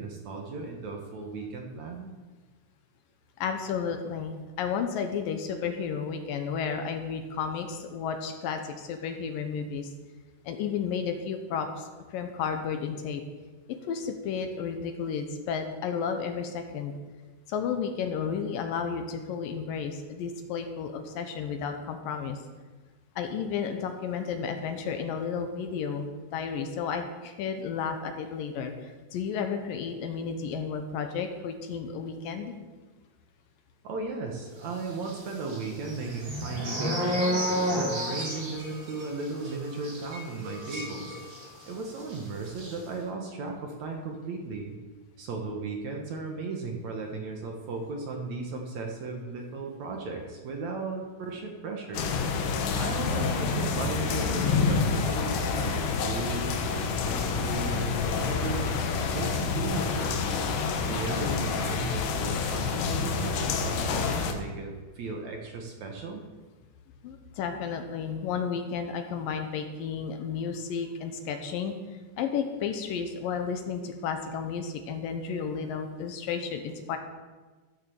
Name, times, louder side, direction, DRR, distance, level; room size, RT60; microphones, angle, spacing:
voice 1, 0.0-2.1 33.8-41.1 41.7-44.8 45.2-52.1 52.8-60.5 60.8-66.2, right 3 dB, 65° right, 1 dB, 1.9 m, -36 dB
voice 2, 3.4-9.9 10.4-13.2 13.7-16.9 17.5-22.4 23.2-32.5 67.0-71.7 72.2-77.0, left 6 dB, 70° left, 6 dB, 2.3 m, -32 dB
sound 1, 35.0-41.7 42.0-42.2 42.5-42.7, equal, 40° right, 1.8 m, -32 dB
sound 2, 51.9-64.3, left 5 dB, 90° left, 3.4 m, -28 dB
14.0 x 6.8 x 6.9 m, 1.3 s
omnidirectional pair, 4.8 m